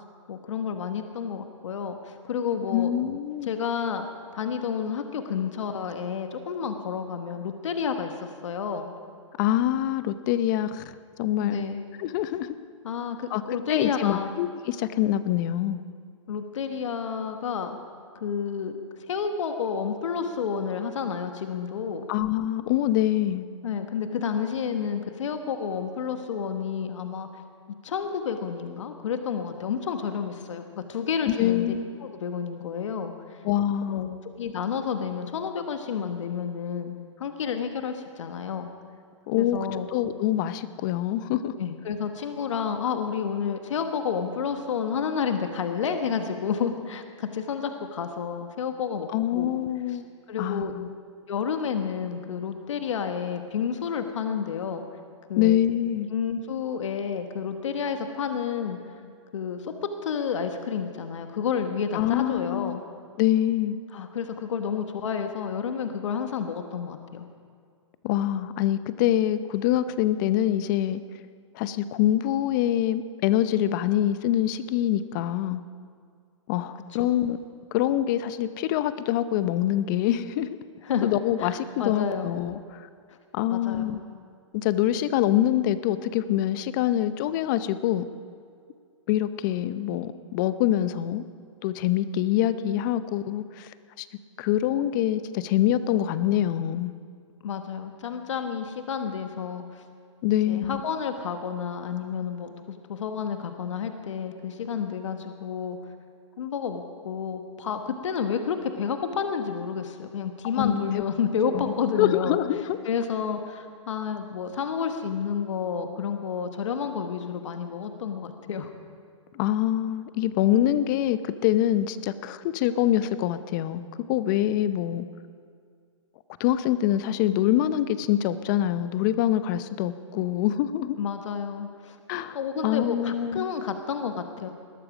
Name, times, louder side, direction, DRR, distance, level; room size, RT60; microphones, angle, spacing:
voice 1, 0.3-2.9 3.5-8.9 11.4-11.8 12.8-14.3 16.3-17.7 18.1-18.8 19.1-22.1 23.6-27.3 27.8-31.7 32.0-33.4 33.9-34.1 34.4-38.7 39.4-39.9 41.5-49.5 50.3-50.7 51.3-54.8 55.3-55.6 56.1-58.8 59.3-62.8 63.9-67.3 77.0-77.1 80.9-81.1 81.4-82.3 83.5-84.0 97.4-99.8 100.5-105.8 106.4-112.4 112.8-118.7 131.0-132.0 132.3-134.5, left 7 dB, 70° left, 6 dB, 1.3 m, -30 dB
voice 2, 2.7-3.5 9.4-11.7 12.0-12.6 13.3-13.4 13.7-15.8 22.1-23.5 31.3-31.9 33.4-34.2 39.3-39.6 39.9-41.5 49.1-50.0 50.4-50.9 55.4-56.1 61.9-62.8 63.2-63.8 68.0-71.0 71.5-75.6 76.5-77.4 77.7-80.5 81.0-82.9 83.3-84.0 84.5-88.0 89.1-91.3 91.6-94.1 94.4-96.9 100.2-100.8 110.5-111.0 111.5-112.8 119.3-123.8 124.1-125.1 126.4-131.0 132.1-132.4 132.6-133.4, left 12 dB, 40° left, 13 dB, 0.7 m, -25 dB
20.0 x 13.0 x 5.0 m, 2.2 s
hypercardioid pair, 135°, 16 cm